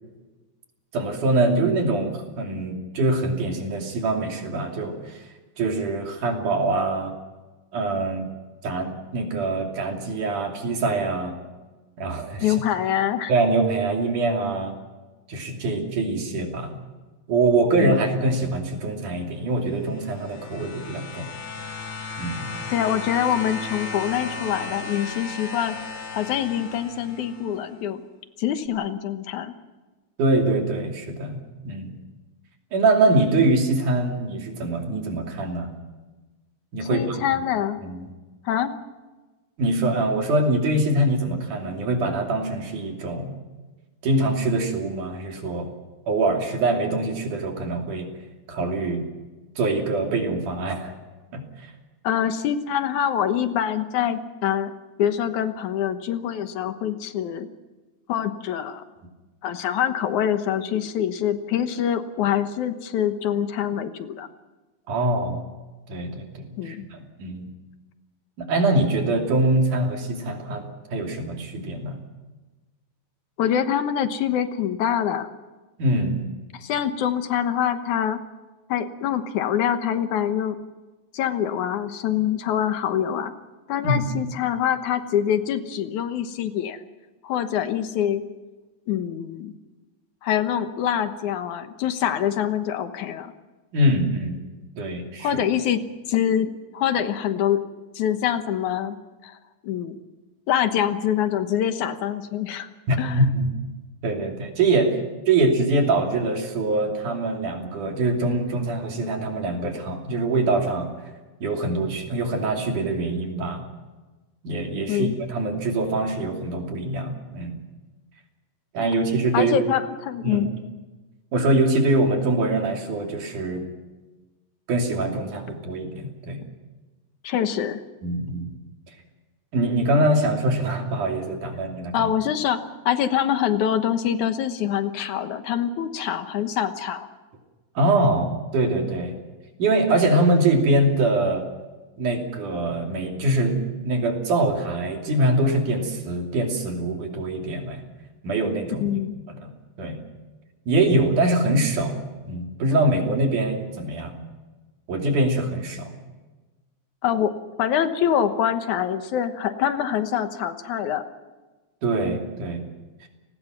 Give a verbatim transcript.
怎么说呢？就是那种嗯，就是很典型的西方美食吧，就就是汉堡啊，嗯，炸那个炸鸡呀、披萨呀，然后 牛排呀、对啊，牛排啊、意面啊，就是这这一些吧。我我个人还是更喜欢吃中餐一点，因为我觉得中餐它的口味会比较重。嗯，对啊，我觉得我们从国内出来的饮食习惯好像已经根深蒂固了，就只喜欢中餐。对对对，是的，嗯。哎，那那你对于西餐你是怎么你怎么看呢？你会把西餐呢？嗯，啊，你说啊，我说你对于西餐你怎么看呢？你会把它当成是一种经常吃的食物吗？还是说偶尔实在没东西吃的时候可能会考虑做一个备用方案？呃，西餐的话，我一般在呃，比如说跟朋友聚会的时候会吃，或者呃想换口味的时候去试一试。平时我还是吃中餐为主的。哦，对对对，是嗯。的，嗯。那哎，那你觉得中餐和西餐它它有什么区别呢？我觉得他们的区别挺大的。嗯，像中餐的话，它它那种调料，它一般用酱油啊、生抽啊、蚝油啊。但在西餐的话，它直接就只用一些盐或者一些嗯，还有那种辣椒啊，就撒在上面就 OK 了。嗯嗯，对，是，或者一些汁，或者很多汁，像什么嗯辣椒汁那种，直接撒上去。对对对，这也这也直接导致了说他们两个就是中中餐和西餐，他们两个尝就是味道上有很多区有很大区别的原因吧，也也是因为他嗯，们制作方式有很多不一样，嗯，但尤其是对于而且它它嗯。嗯，我说尤其对于我们中国人来说，就是更喜欢中餐会多一点，对，确实。嗯嗯，你你刚刚想说什么？不好意思，打断你了，啊，刚。我是说，而且他们很多东西都是喜欢烤的，他们不炒，很少炒。哦，对对对，因为而且他们这边的那个煤，就是那个灶台，基本上都是电磁电磁炉会多一点呗，没有那种嗯，的，对，也有，但是很少，嗯，不知道美国那边怎么样，我这边是很少，呃，我反正据我观察也是很，他们很少炒菜的。对对。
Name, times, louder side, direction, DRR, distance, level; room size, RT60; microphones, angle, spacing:
voice 1, 0.9-5.2 5.6-7.1 7.7-8.3 8.6-11.3 12.0-12.5 13.3-14.8 15.3-16.8 17.3-21.3 22.2-22.5 30.2-32.0 32.7-35.7 36.7-37.2 37.8-38.1 39.6-43.3 44.0-45.7 46.1-48.1 48.5-49.1 49.6-50.9 51.3-51.4 64.9-65.4 65.9-67.5 68.4-72.0 75.8-76.2 83.8-84.1 93.7-94.4 94.8-95.4 102.9-103.6 104.0-105.0 105.3-110.9 111.4-113.6 114.4-117.6 118.7-119.6 120.2-120.5 121.3-123.6 124.7-126.4 128.0-128.5 129.5-132.1 137.8-139.1 139.6-141.4 142.0-147.8 148.2-148.9 149.3-149.5 149.8-150.0 150.7-152.0 152.3-154.2 154.9-155.9 161.8-162.6, right 2 dB, 85° right, 2 dB, 4.4 m, -23 dB
voice 2, 12.4-13.3 16.3-16.5 17.8-18.0 22.7-25.8 26.1-28.0 28.4-29.5 36.9-37.8 38.5-38.7 52.0-54.7 55.0-57.5 58.1-58.8 59.4-64.3 66.6-66.8 73.4-75.3 76.6-78.2 78.7-80.6 81.1-83.3 83.7-86.8 87.2-88.2 88.9-89.5 90.2-93.3 95.2-95.8 96.1-97.6 98.0-99.0 99.2-99.4 99.6-100.0 100.5-102.7 103.0-103.2 114.9-115.2 119.3-120.5 127.2-127.8 131.9-137.1 148.8-149.2 157.0-157.3 157.6-161.0, left 10 dB, 75° left, 9 dB, 2.6 m, -25 dB
sound 1, 19.8-27.6 28.7-28.8, left 4 dB, 60° left, 3.1 m, -35 dB
29.5 x 19.0 x 6.1 m, 1.2 s
omnidirectional pair, 3.5 m